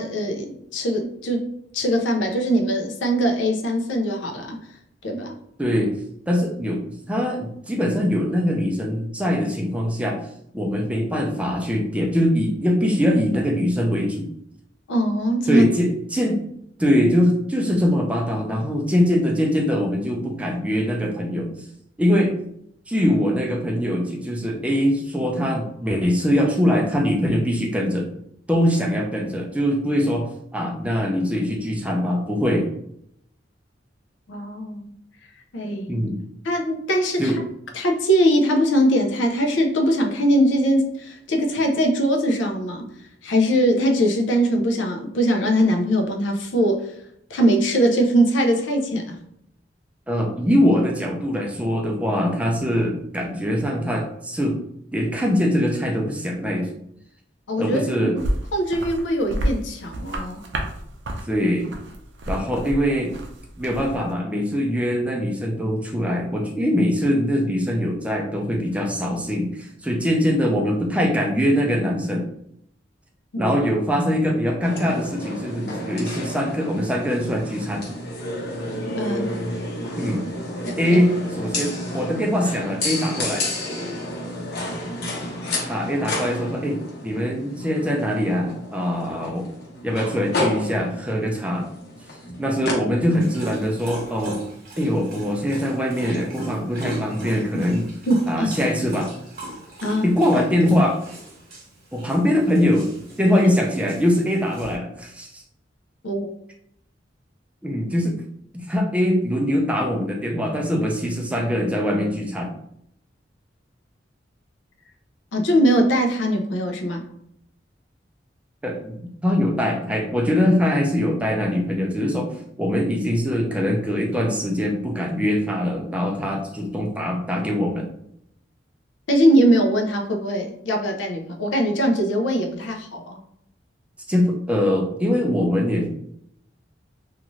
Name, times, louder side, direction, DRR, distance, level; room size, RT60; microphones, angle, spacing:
voice 1, 0.0-4.6 5.0-5.3 14.9-15.7 34.3-34.9 35.5-36.0 36.4-37.3 37.7-42.9 43.2-46.9 47.3-49.2 57.5-57.8 58.1-58.2 58.5-60.4 73.3-73.6 79.0-79.3 80.6-81.0 98.1-98.5 99.8-100.2 106.0-106.3 115.3-117.1 129.1-133.2, equal, 85° left, 3 dB, 0.5 m, -21 dB
voice 2, 5.6-5.9 6.3-10.2 10.5-14.3 15.5-16.4 16.8-21.5 22.0-22.3 22.9-28.1 28.5-32.7 35.9-36.2 37.2-37.4 50.1-54.6 54.9-56.7 57.6-58.2 61.3-61.7 62.3-63.2 63.6-72.3 73.4-77.9 80.0-80.3 80.8-83.5 85.7-89.5 89.8-91.7 92.4-94.4 94.8-97.9 98.3-99.1 100.0-101.0 101.9-105.4 107.6-108.2 108.5-112.5 118.6-122.3 122.6-127.9 134.1-135.9, equal, 5° right, 0 dB, 0.4 m, -22 dB
sound 1, 58.2-64.1, right 1 dB, 70° right, 0.5 m, -30 dB
sound 2, 74.6-93.5, left 1 dB, 60° left, 0.8 m, -31 dB
Dog, 93.2-104.8, right 1 dB, 50° right, 0.9 m, -39 dB
2.6 x 2.4 x 3.0 m, 0.73 s
head